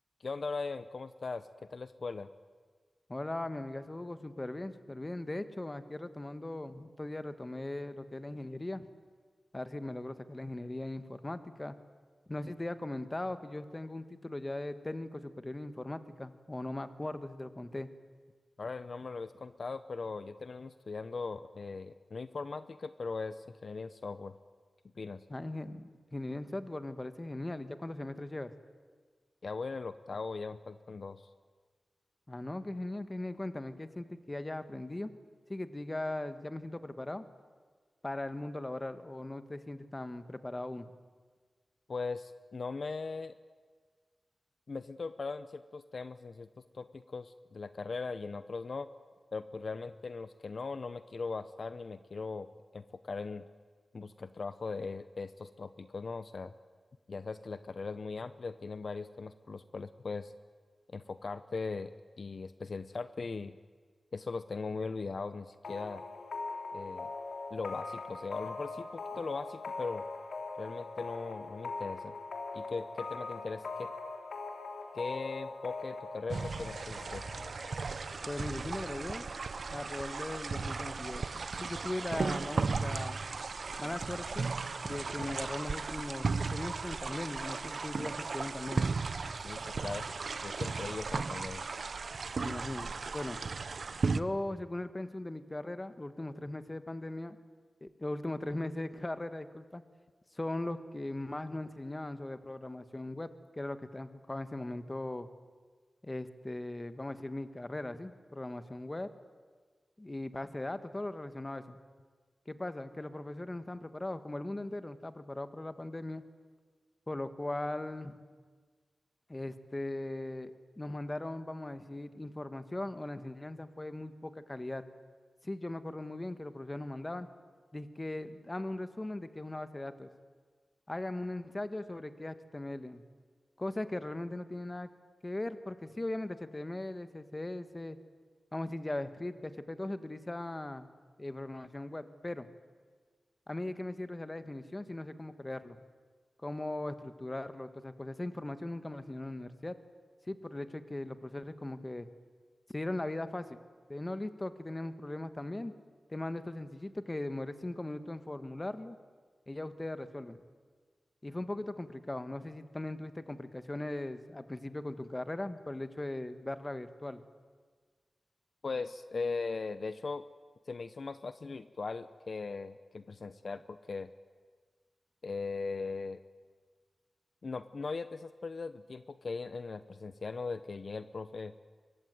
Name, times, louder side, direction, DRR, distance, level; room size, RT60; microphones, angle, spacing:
voice 1, 0.2-2.3 18.6-24.3 25.0-25.2 29.4-31.3 41.9-43.3 44.7-46.5 46.7-48.9 49.3-53.4 53.9-56.5 57.1-60.3 60.9-63.6 64.1-66.0 66.7-67.1 67.5-70.1 70.6-72.1 72.5-73.9 74.9-77.2 89.4-90.1 90.4-91.7 168.6-170.2 170.7-174.1 175.2-176.2 177.4-181.5, left 4 dB, 60° left, 13 dB, 0.8 m, -39 dB
voice 2, 3.1-8.9 9.5-11.8 12.3-17.9 25.3-28.5 32.3-35.1 35.5-37.2 38.0-40.9 78.3-79.3 79.7-83.2 83.8-84.5 84.8-88.9 92.4-93.4 94.0-97.4 97.8-99.8 100.3-103.3 103.6-105.3 106.0-109.1 110.0-111.8 112.5-116.2 117.1-118.2 119.3-124.8 125.4-127.3 127.7-130.1 130.9-133.0 133.6-134.9 135.2-138.0 138.5-140.9 141.2-142.5 143.5-145.8 146.4-149.8 150.3-152.1 152.7-153.6 153.9-155.7 156.1-159.0 159.5-160.4 161.2-167.2, left 1 dB, 25° left, 11 dB, 1.4 m, -39 dB
sound 1, 65.6-79.2, left 3 dB, 85° left, 3.1 m, -42 dB
sound 2, 76.3-94.2, right 4 dB, 70° right, 0.8 m, -36 dB
24.5 x 22.5 x 9.5 m, 1.5 s
wide cardioid pair, 115°, 0 cm